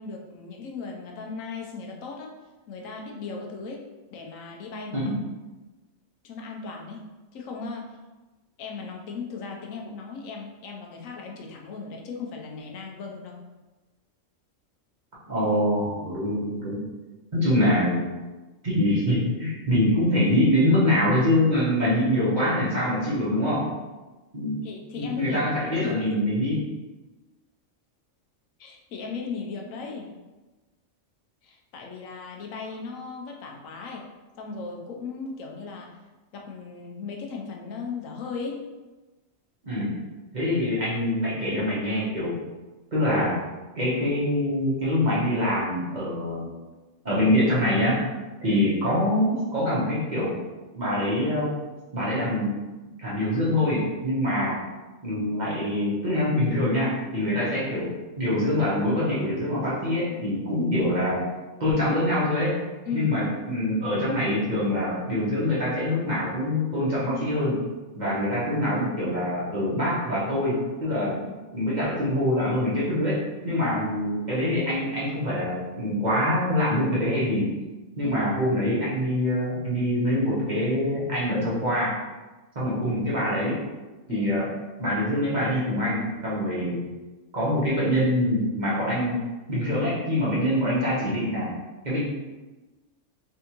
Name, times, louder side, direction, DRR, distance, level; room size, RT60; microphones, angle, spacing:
voice 1, 0.0-2.3 2.7-3.9 4.1-5.1 6.2-7.0 7.3-8.0 8.6-13.4 24.6-26.3 28.6-30.2 31.4-34.1 34.4-36.0 36.3-38.7 48.4-48.7 62.9-63.1 71.3-71.4 73.7-73.8 78.0-78.2 84.1-84.4, left 4 dB, 90° left, 1 dB, 1.1 m, -37 dB
voice 2, 15.3-16.8 17.3-18.1 18.6-23.7 24.3-24.7 25.0-26.6 39.6-39.9 40.3-42.4 42.9-43.4 43.7-46.5 47.0-48.0 48.4-50.4 50.7-51.5 51.9-52.5 53.0-54.6 55.0-57.9 58.2-61.2 61.6-62.5 62.9-67.6 68.0-71.3 71.5-73.2 73.4-77.5 78.0-82.0 82.5-83.6 84.1-84.4 84.8-86.8 87.3-89.2 89.5-91.5 91.8-92.0, left 1 dB, 35° right, -8 dB, 1.2 m, -24 dB
3.5 x 3.5 x 2.9 m, 1.2 s
omnidirectional pair, 1.3 m